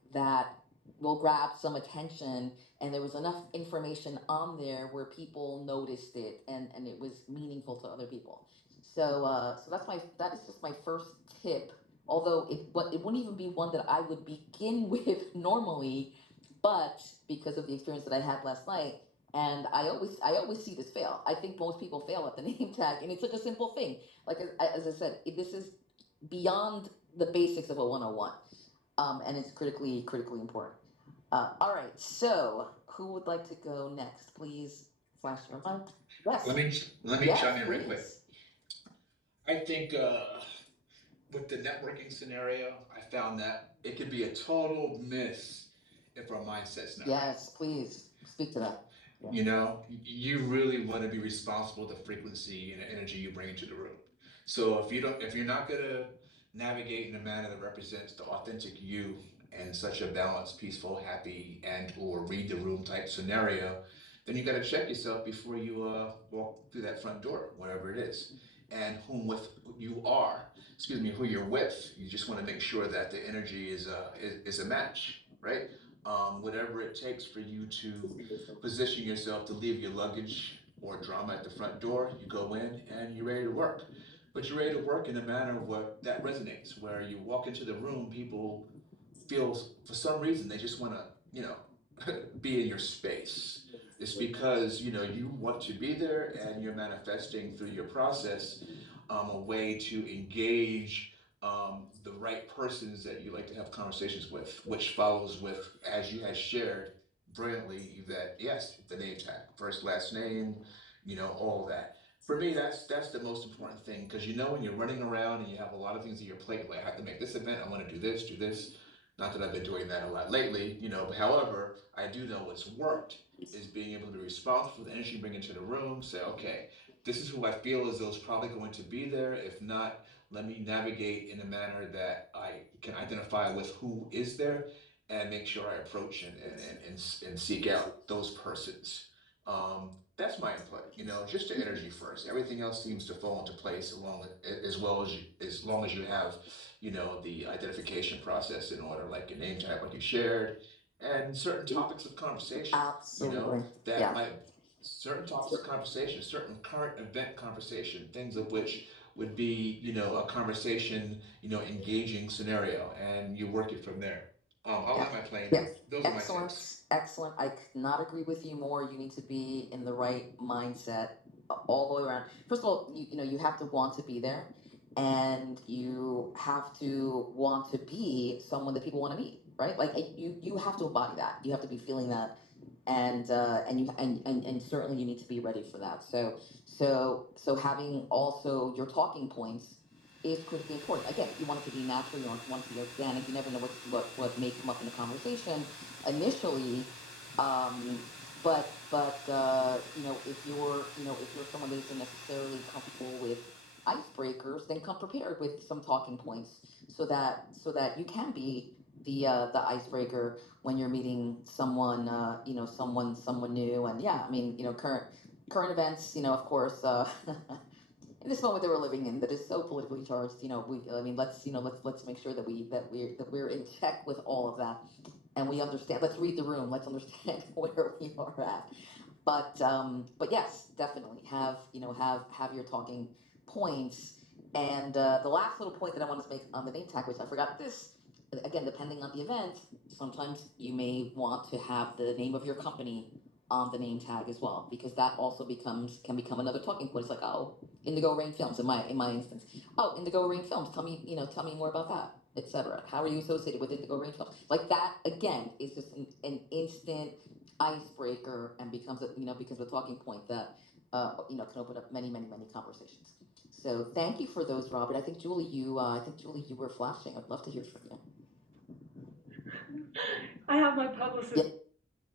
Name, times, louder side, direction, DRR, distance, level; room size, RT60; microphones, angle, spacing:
voice 1, 0.1-0.5 1.0-11.8 12.1-16.3 16.6-18.9 19.3-25.7 26.3-28.7 29.0-30.7 31.3-34.8 35.2-35.8 36.2-36.5 37.2-37.9 47.0-48.8 49.2-49.4 78.1-78.6 81.1-81.2 82.9-83.0 89.2-89.3 94.1-94.3 96.6-96.7 97.7-97.8 98.7-98.9 123.4-123.6 136.6-136.7 141.1-141.2 141.5-141.6 142.9-143.0 151.7-151.8 152.7-153.6 154.0-154.1 155.5-155.6 159.9-160.0 164.9-165.0 165.5-165.6 166.0-171.1 171.5-189.8 190.2-197.1 197.3-198.0 198.4-203.4 203.9-208.6 208.9-233.1 233.5-234.3 234.5-237.9 238.3-239.6 239.9-243.0 243.5-247.5 247.8-252.1 252.3-257.3 257.6-263.1 263.5-267.7 268.7-269.1 269.7-269.9 271.3-271.4, left 2 dB, 30° left, 4 dB, 0.4 m, -35 dB
voice 2, 36.4-38.0 38.3-38.5 39.4-40.6 40.9-41.0 41.3-43.6 43.8-45.7 46.2-47.3 49.2-53.9 54.2-66.5 66.7-69.5 69.7-88.6 89.3-91.1 91.3-91.6 92.0-106.9 107.3-123.2 123.5-139.0 139.5-139.9 140.2-152.7 153.2-153.5 153.9-154.3 154.8-164.2 164.6-165.5 165.9-166.6, right 1 dB, 80° right, -2 dB, 3.8 m, -36 dB
sound 1, 189.9-204.4, left 1 dB, ahead, 3.8 m, -49 dB
voice 3, 269.9-271.4, right 1 dB, 40° right, 5 dB, 1.1 m, -31 dB
10.5 x 7.1 x 2.3 m, 0.43 s
head